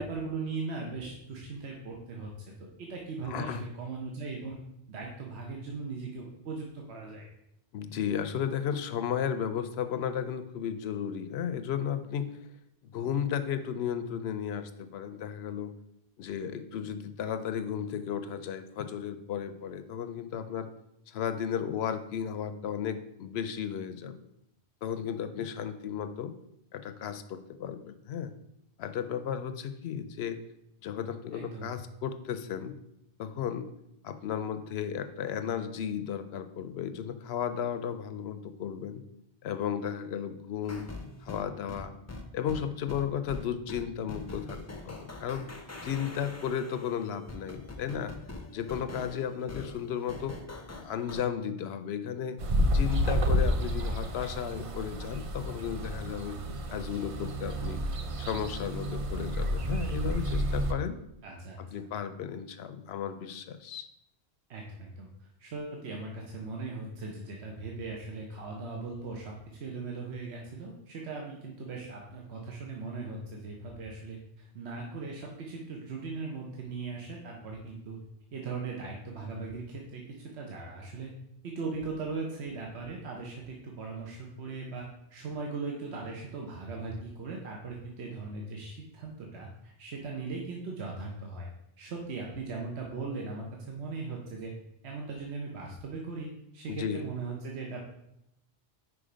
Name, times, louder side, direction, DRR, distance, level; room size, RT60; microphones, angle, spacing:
voice 1, 0.0-2.3 2.8-4.6 4.9-7.2 31.3-31.7 61.2-61.9 64.5-65.1 65.4-78.0 78.3-81.1 81.4-91.5 91.8-94.5 94.8-97.8, right 4 dB, 70° right, -1 dB, 1.1 m, -39 dB
voice 2, 3.3-3.6 7.7-12.3 12.9-15.7 16.2-20.7 21.1-24.2 24.8-26.3 26.7-28.3 28.8-30.4 30.8-32.7 33.2-33.7 34.0-39.0 39.4-40.9 41.2-41.9 42.3-44.6 44.8-44.9 45.2-45.5 45.8-48.1 48.5-50.4 50.7-52.4 52.7-56.4 56.7-57.8 58.2-61.0 61.7-63.9 96.7-97.0, left 8 dB, 70° left, 10 dB, 0.8 m, -34 dB
sound 1, 40.6-51.3, left 2 dB, 20° left, 0.4 m, -43 dB
sound 2, 52.4-60.7, equal, 45° right, 0.4 m, -30 dB
5.0 x 4.8 x 5.0 m, 0.81 s
omnidirectional pair, 1.2 m